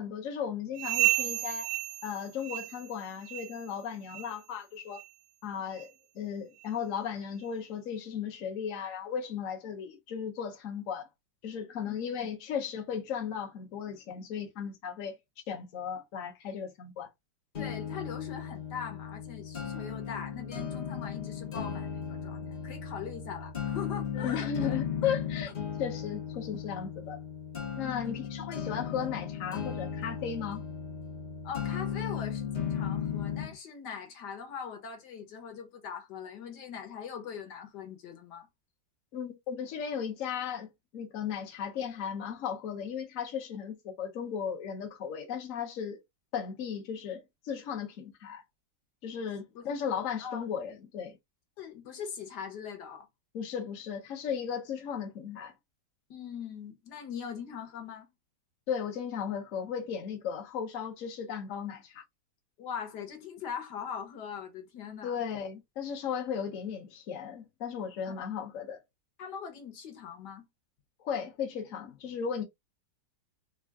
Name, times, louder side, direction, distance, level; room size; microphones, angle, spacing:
voice 1, 0.0-1.7 2.0-5.0 5.4-5.9 6.1-11.1 11.4-15.2 15.5-17.1 24.1-25.5 25.8-27.2 27.8-30.6 39.1-40.7 40.9-46.0 46.3-48.4 49.0-51.1 53.3-55.5 58.7-62.0 65.0-68.8 71.0-72.4, left 7 dB, 55° left, 1.1 m, -36 dB
sound 1, 0.8-3.0 3.2-3.6 4.1-4.3 4.9-5.1 5.8-5.9 6.6-6.7, right 17 dB, 85° right, 1.3 m, -32 dB
sound 2, 17.5-33.5, left 7 dB, 35° left, 0.7 m, -36 dB
voice 2, 17.6-24.7 27.8-28.2 31.4-38.5 49.5-49.6 50.2-50.4 51.6-53.1 56.1-58.1 62.6-65.2 68.0-68.1 69.2-70.4, left 7 dB, 70° left, 1.6 m, -41 dB
3.6 x 2.2 x 3.4 m
omnidirectional pair, 1.9 m